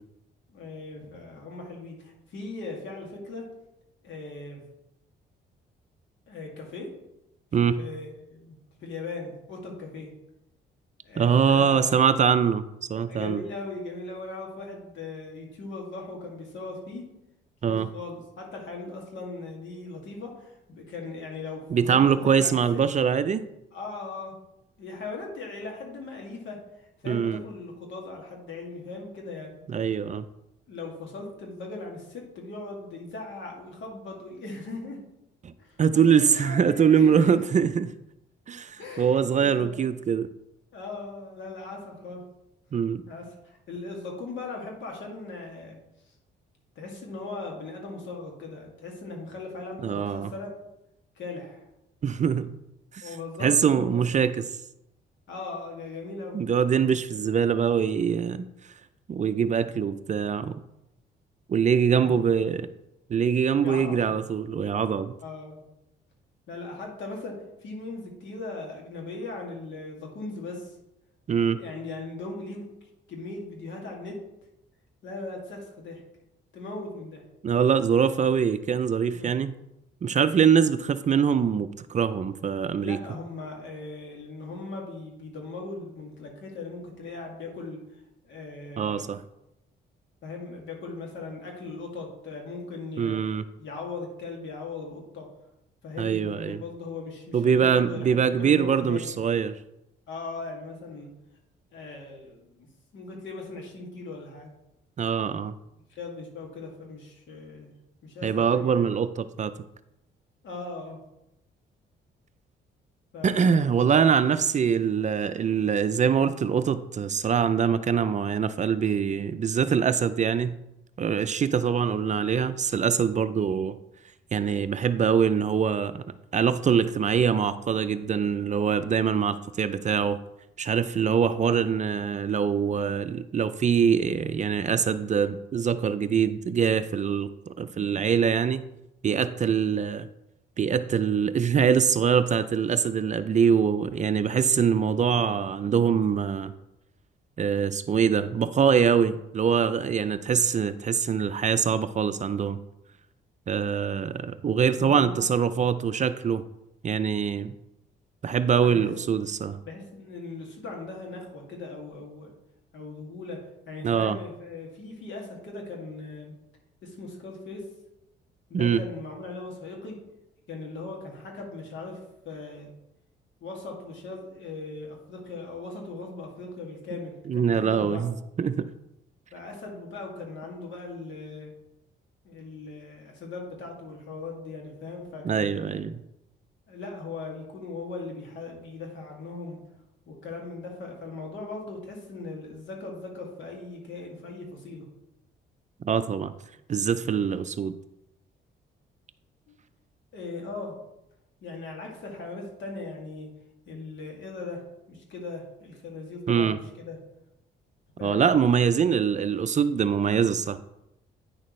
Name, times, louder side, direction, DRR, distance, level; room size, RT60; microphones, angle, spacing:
voice 1, 0.5-3.5 4.0-4.6 6.3-6.9 7.8-8.6 8.8-10.1 11.0-11.9 13.1-17.1 17.7-21.6 21.9-22.8 23.7-24.3 24.8-29.5 30.7-35.0 35.6-37.5 38.8-39.2 39.4-39.9 40.7-42.2 43.1-45.8 46.8-50.5 51.2-51.6 53.0-54.1 55.3-56.4 61.9-62.3 63.6-64.2 65.2-65.6 66.5-70.8 71.5-72.7 73.1-74.2 75.0-76.0 76.5-77.2 79.1-79.3 82.7-87.8 88.2-89.1 90.2-93.2 93.6-95.3 95.8-99.2 100.1-101.1 101.7-102.7 102.9-104.5 105.9-107.7 108.0-108.9 110.4-111.0 113.1-113.7 154.7-155.7 158.6-159.2 159.6-162.3 162.7-163.4 163.7-166.4 166.8-167.7 168.5-170.0 170.5-172.0 172.2-172.7 173.4-178.0 179.3-181.5 182.2-185.8 186.7-189.6 190.1-194.8 199.5-199.6 200.1-200.7 201.4-203.3 203.7-204.6 204.9-207.0 208.0-208.3, left 3 dB, 70° left, 0 dB, 2.3 m, -39 dB
voice 2, 11.2-12.6 12.9-13.4 17.6-17.9 21.7-23.4 27.1-27.4 29.7-30.3 35.4-35.5 35.8-37.9 38.5-40.3 42.7-43.0 49.8-50.3 52.0-52.5 52.9-53.1 53.4-54.5 56.3-58.5 59.1-60.6 61.5-62.6 63.1-65.1 71.3-71.6 77.4-79.5 80.0-83.0 88.8-89.2 93.0-93.4 96.0-96.6 97.3-99.5 105.0-105.5 108.2-109.5 113.2-120.6 121.0-123.8 124.3-126.0 126.3-130.2 130.6-137.3 137.6-138.6 139.0-140.1 140.6-146.5 147.4-152.6 153.5-156.4 156.8-157.5 158.2-159.6 163.8-164.2 168.5-168.8 177.3-178.7 185.2-186.0 195.9-196.3 196.7-197.8 206.3-206.6 208.0-210.6, right 7 dB, 35° right, 12 dB, 0.4 m, -23 dB
9.5 x 6.4 x 3.2 m, 0.87 s
cardioid pair, 90°, 20 cm